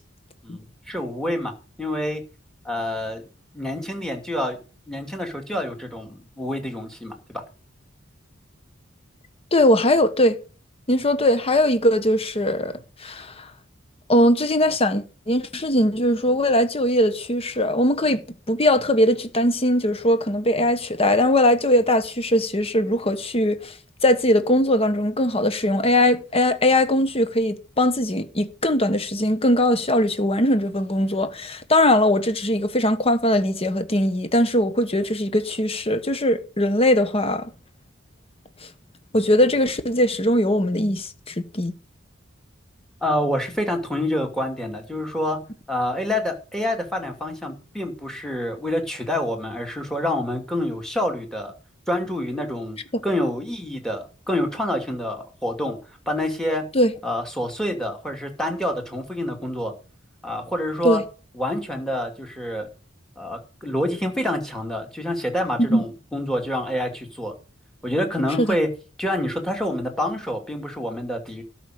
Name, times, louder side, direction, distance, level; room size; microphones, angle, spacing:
voice 1, 0.4-2.2 2.6-3.2 3.5-4.6 4.9-7.4 43.0-51.5 51.9-55.8 56.1-56.6 57.0-59.7 60.2-61.0 61.3-62.7 63.2-67.3 67.8-68.7 69.0-71.4, left 1 dB, 5° left, 2.6 m, -27 dB
voice 2, 9.5-10.4 10.9-13.5 14.1-18.2 18.5-23.7 24.0-37.5 39.1-41.7 56.7-56.9 60.8-61.0 65.6-65.8 68.4-68.6, left 1 dB, 30° left, 1.2 m, -20 dB
12.5 x 6.1 x 6.6 m
head